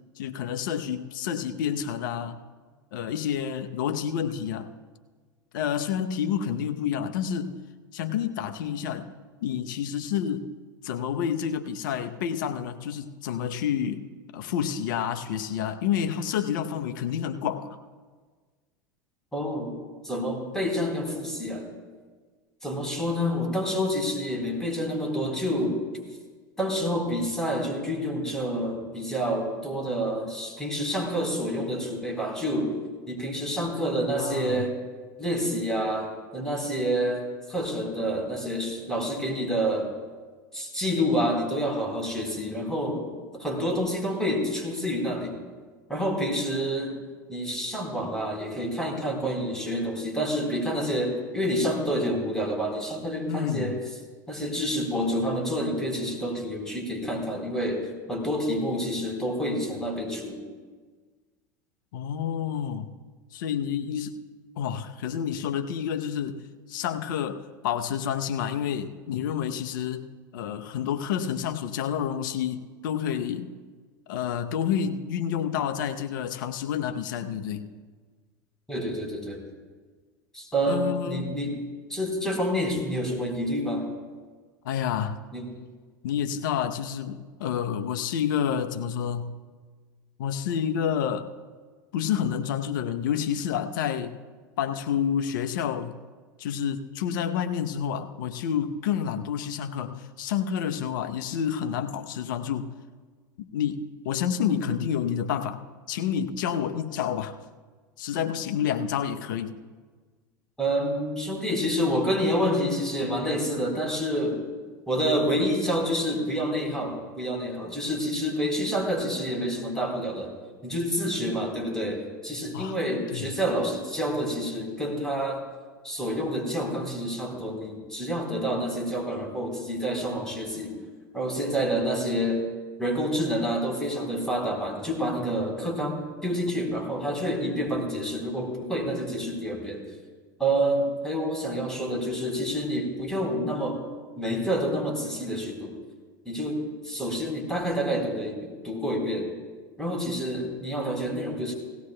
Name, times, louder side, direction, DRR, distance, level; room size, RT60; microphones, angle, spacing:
voice 1, 0.2-2.4 2.9-4.7 5.5-7.6 7.9-9.1 9.4-10.5 10.8-14.1 14.3-17.8 34.2-34.7 53.3-53.7 61.9-62.9 63.3-64.1 64.6-66.4 66.7-70.1 70.3-73.5 74.1-77.7 80.7-81.4 84.6-85.2 86.0-89.4 90.2-91.3 91.9-94.2 94.6-96.0 96.4-102.7 103.4-105.6 105.9-107.4 108.0-109.6 122.5-122.8 123.1-123.3, left 8 dB, 70° left, 8 dB, 0.8 m, -29 dB
voice 2, 19.3-19.7 20.0-21.7 22.6-25.8 26.6-32.8 33.1-34.7 35.2-39.9 40.5-43.0 43.3-45.3 45.9-47.0 47.3-53.8 54.3-60.4 78.7-79.4 80.3-81.6 81.9-83.9 85.3-85.5 110.6-114.4 114.9-120.3 120.6-125.4 125.8-130.8 131.1-132.4 132.8-139.8 140.4-143.8 144.2-145.8 146.3-149.3 149.8-151.5, equal, 5° left, 0 dB, 3.8 m, -28 dB
17.5 x 17.0 x 2.2 m, 1.5 s
hypercardioid pair, 85°, 11 cm